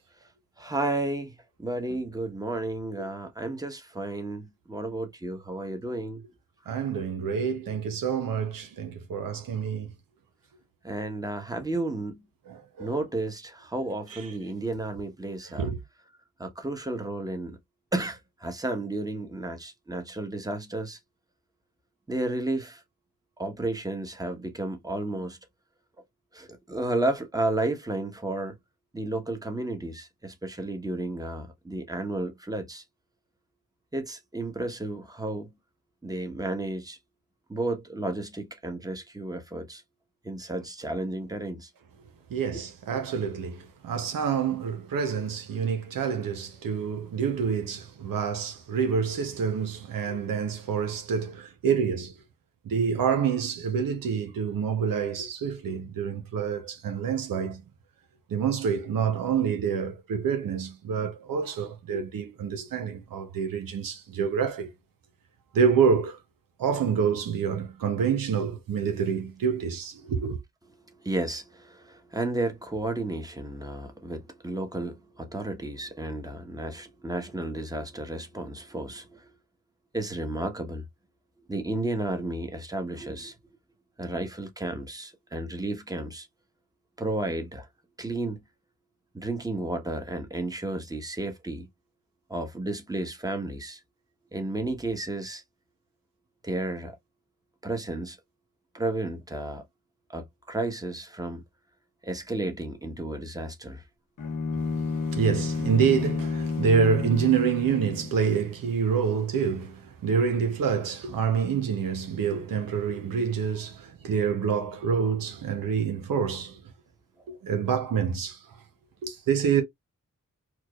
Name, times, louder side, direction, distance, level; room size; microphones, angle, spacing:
voice 1, 0.6-6.2 10.8-12.2 12.8-15.7 16.4-17.6 17.9-21.0 22.1-22.8 23.4-25.4 26.3-28.6 28.9-32.8 33.9-35.5 36.0-37.0 37.5-39.8 40.2-41.7 71.0-79.3 79.9-80.9 81.5-83.3 84.0-86.3 87.0-87.7 88.0-88.4 89.1-91.7 92.3-93.8 94.3-95.4 96.4-97.0 97.6-98.2 98.7-99.6 100.1-101.4 102.0-103.8, right 2 dB, 10° right, 1.1 m, -32 dB
voice 2, 6.7-9.9 12.5-12.9 14.1-14.2 15.6-15.8 42.3-52.1 52.6-57.6 58.3-64.7 65.5-66.2 66.6-70.4 104.5-116.6 117.3-118.4 119.0-119.6, right 6 dB, 85° right, 0.7 m, -27 dB
Bowed string instrument, 104.2-108.2, left 4 dB, 65° left, 0.8 m, -30 dB
4.6 x 2.1 x 2.3 m
cardioid pair, 45°, 33 cm